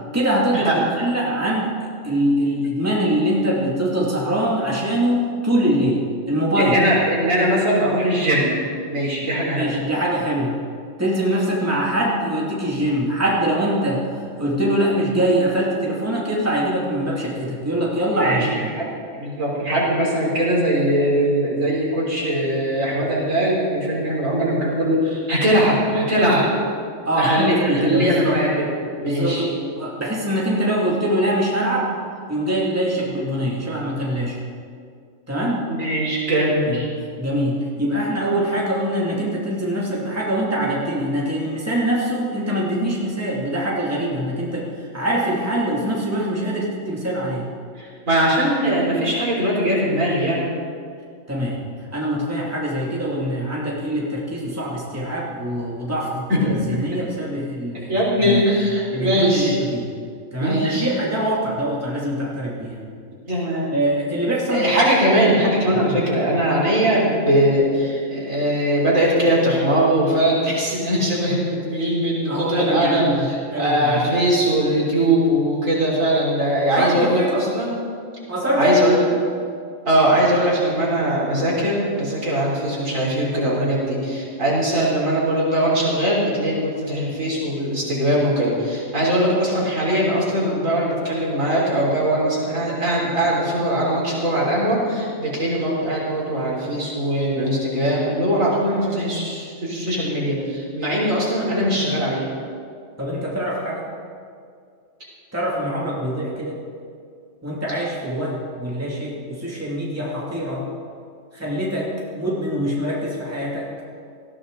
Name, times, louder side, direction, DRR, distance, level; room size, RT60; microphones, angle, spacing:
voice 1, 0.1-0.7 1.0-1.8 2.0-6.0 6.3-6.8 9.5-10.6 11.0-18.7 27.0-28.4 29.0-32.0 32.3-34.4 35.3-35.7 36.7-36.8 37.2-44.7 44.9-47.5 51.3-51.6 51.9-57.9 58.2-58.4 58.9-59.9 60.3-62.8 63.7-64.7 65.7-66.0 72.3-74.1 76.8-77.4 78.3-79.0 103.0-103.9 105.3-106.6 107.4-110.7 111.3-113.7, equal, 10° right, -5 dB, 2.3 m, -23 dB
voice 2, 6.6-8.5 8.9-9.7 18.2-18.5 18.8-26.5 27.2-28.7 29.0-29.4 35.7-36.9 47.8-50.5 56.3-56.6 57.9-59.6 60.4-60.9 63.3-63.7 64.5-77.7 78.6-79.0 79.9-102.3, right 1 dB, 75° right, -5 dB, 3.9 m, -20 dB
18.5 x 14.5 x 3.9 m, 2.3 s
omnidirectional pair, 1.4 m